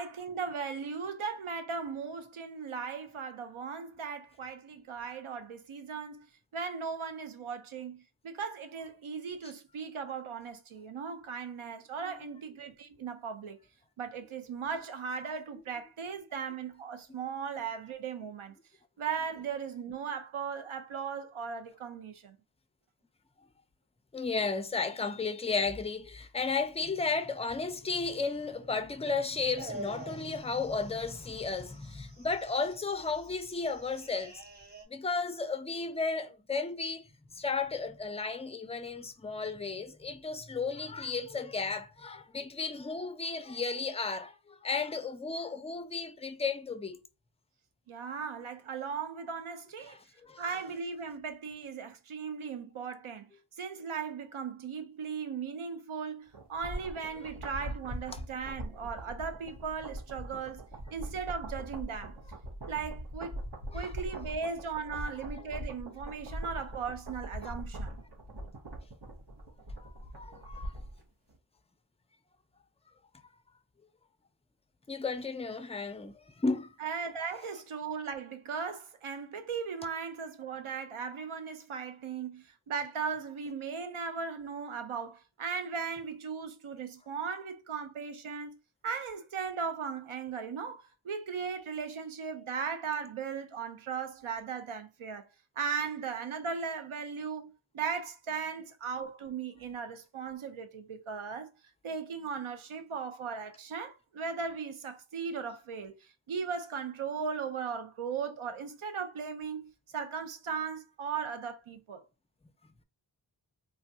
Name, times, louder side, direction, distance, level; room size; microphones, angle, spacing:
voice 1, 0.0-6.2 6.5-13.6 14.0-18.5 19.0-22.4 47.9-50.0 50.4-53.2 53.6-62.2 62.7-63.4 63.7-68.0 76.8-88.6 88.8-95.2 95.6-101.5 101.8-106.0 106.3-112.0, right 6 dB, 85° right, 0.6 m, -37 dB
voice 2, 24.1-34.4 34.9-37.1 37.3-47.0 49.9-50.4 57.2-57.3 58.1-58.2 63.7-64.2 65.0-65.1 66.2-66.4 67.4-67.5 69.8-70.7 74.9-76.7, left 4 dB, 15° left, 0.3 m, -34 dB
sound 1, 29.6-34.8, right 2 dB, 20° right, 1.0 m, -48 dB
sound 2, 56.3-71.0 71.3-71.4, right 1 dB, 55° right, 0.9 m, -42 dB
3.3 x 2.2 x 2.6 m
wide cardioid pair, 55°, 48 cm